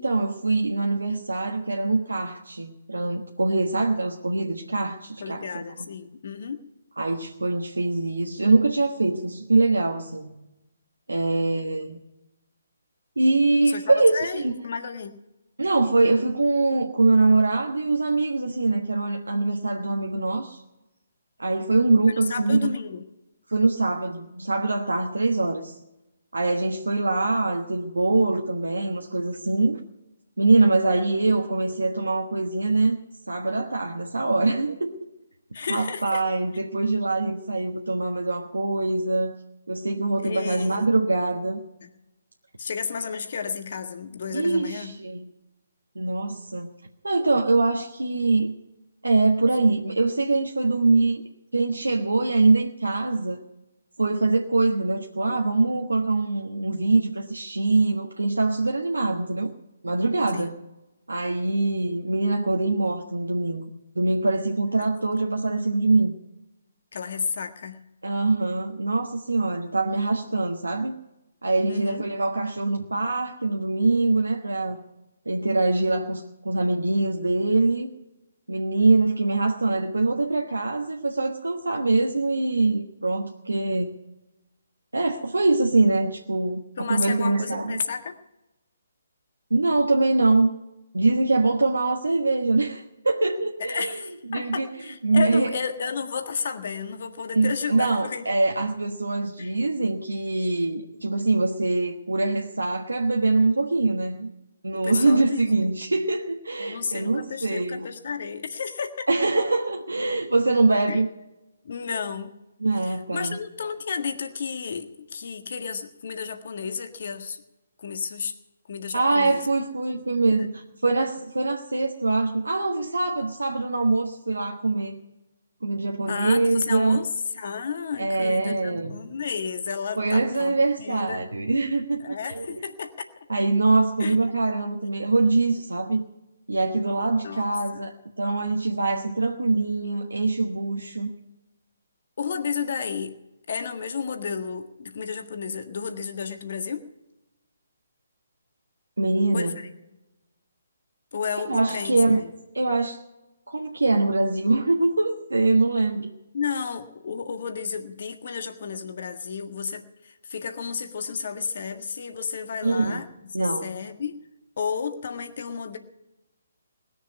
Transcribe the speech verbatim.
Então, eu fui no aniversário que era no kart, pra correr, sabe aquelas corridas de kart, de Tô kart? ligada, sim. Uhum. Aí, tipo, a gente fez isso. Eu nunca tinha feito, foi super legal, assim. É, Só E foi estava isso, você e assim. mais alguém? Não, foi, eu fui com com meu namorado e os amigos, assim, né? Que era o ani- aniversário de um amigo nosso. Aí foi um Foi grupo, no sábado ou assim, domingo? foi no sábado, sábado à tarde, três horas. Aí a gente foi lá, e teve bolo também, umas coisas assim. Menina, mas aí eu comecei a tomar uma coisinha, né? Sábado à tarde, nessa hora. Rapaz, depois de lá a gente saiu pra tomar mais uma coisa. Eu sei que eu voltei pra casa de E madrugada. chegasse mais ou menos que horas em casa? Duas horas da manhã? Ixi, nossa. Não, então, eu acho que é por aí. Eu sei que a gente foi dormir, que a gente chegou e ainda em casa foi fazer coisa, entendeu? Tipo, ah, vamos colocar um, um vídeo pra assistir, porque a gente tava super animado, entendeu? Sim. Madrugada. Aí, menina, acordei morta no domingo. Domingo parecia que um trator tinha passado em cima de mim. Aquela ressaca. Aham, nossa senhora, eu tava me arrastando, sabe? Aí a gente ainda foi Uhum. levar o cachorro no parque no domingo, né, pra interagir lá com os, com os amiguinhos dele. Menina, fiquei me arrastando. Aí depois voltei pra casa e foi só descansar mesmo e pronto, porque. É, foi isso assim, né? Tipo, Tomasse aproveitei alguma coisa com nessa. ressaca? Não, também não. Dizem que é bom tomar uma cerveja, né? Dizem que. Eu não, eu, eu não vou estar sabendo, não vou poder te ajudar com Não, isso. é, as pessoas dizem que, tipo assim, você cura ressaca bebendo um pouquinho, né? O No, no pessoal dia diz. seguinte. Eu não sei, Eu não nunca testei, nunca sei. testarei. Você não bebe? Não. Ah, Mas tu, não tá. tu não tinha dito que, que queria comida japonesa, que ia comer sushi- comida Ah, é, japonesa? fui, fui, fui mesmo. Foi na, foi na sexta, eu acho. Ah, não, foi sábado. Sábado no almoço fui lá comer comida Ah, tu fosse japonesa. almoçar comida É, japonesa. Ela foi tá antes do podendo. aniversário. É? Aí, nossa, comi pra caramba também. Rodízio, sabe? E é aqui do lado de Nossa. casa. Então a gente vai assim, tranquilinho, enche o bucho. O rodízio daí é no mesmo modelo de comida japonesa do rodízio da gente do Brasil? Ou é Menina, diferente? Ou é eu o, o acho que trenzinho? é. Eu acho. Como que é no Brasil? Não sei, eu não lembro. Não, o, o rodízio de comida japonesa no Brasil, você fica como se fosse um self-service e você vai lá, Hum, se não. serve, ou também tem um modelo.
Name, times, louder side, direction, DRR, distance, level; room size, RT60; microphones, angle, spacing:
voice 1, 0.0-5.6 7.0-10.3 11.1-12.0 13.2-14.6 15.6-20.6 21.4-22.7 23.5-25.8 26.3-29.8 30.4-33.0 33.3-34.9 35.7-39.3 39.7-41.6 44.3-45.3 45.9-46.7 47.0-48.5 49.0-51.2 51.5-53.4 54.0-59.5 59.8-60.5 61.1-63.6 63.9-66.2 68.0-71.0 71.4-74.8 75.2-77.9 78.5-83.9 84.9-86.6 86.9-87.7 89.5-90.5 90.9-94.0 94.3-94.7 95.0-95.5 97.3-104.3 104.6-107.9 109.1-111.1 112.6-113.4 118.9-125.0 125.6-127.0 128.0-129.0 130.0-132.5 133.3-136.0 136.5-141.1 149.0-149.6 151.5-152.2 152.5-153.0 153.5-156.1 162.6-163.0 163.3-163.7, right 3 dB, 80° right, 1 dB, 1.4 m, -23 dB
voice 2, 5.2-6.6 13.7-15.2 22.1-23.0 35.5-36.2 40.2-40.9 41.8-41.9 42.6-44.9 60.3-60.5 64.8-64.9 66.9-67.8 71.7-72.1 86.8-88.2 93.6-98.3 99.4-99.5 104.7-105.7 106.6-109.1 110.9-111.0 111.6-112.4 112.8-117.4 117.8-118.3 118.7-119.5 120.4-120.5 126.1-131.3 132.0-132.9 134.0-134.2 137.2-137.4 137.7-137.9 142.2-143.2 143.5-146.9 149.3-149.7 151.1-152.3 156.3-163.1 163.6-164.2 164.6-165.8, left 6 dB, 55° left, 7 dB, 1.6 m, -32 dB
19.5 x 7.1 x 9.5 m, 0.98 s
figure-of-eight pair, 140°, 0 cm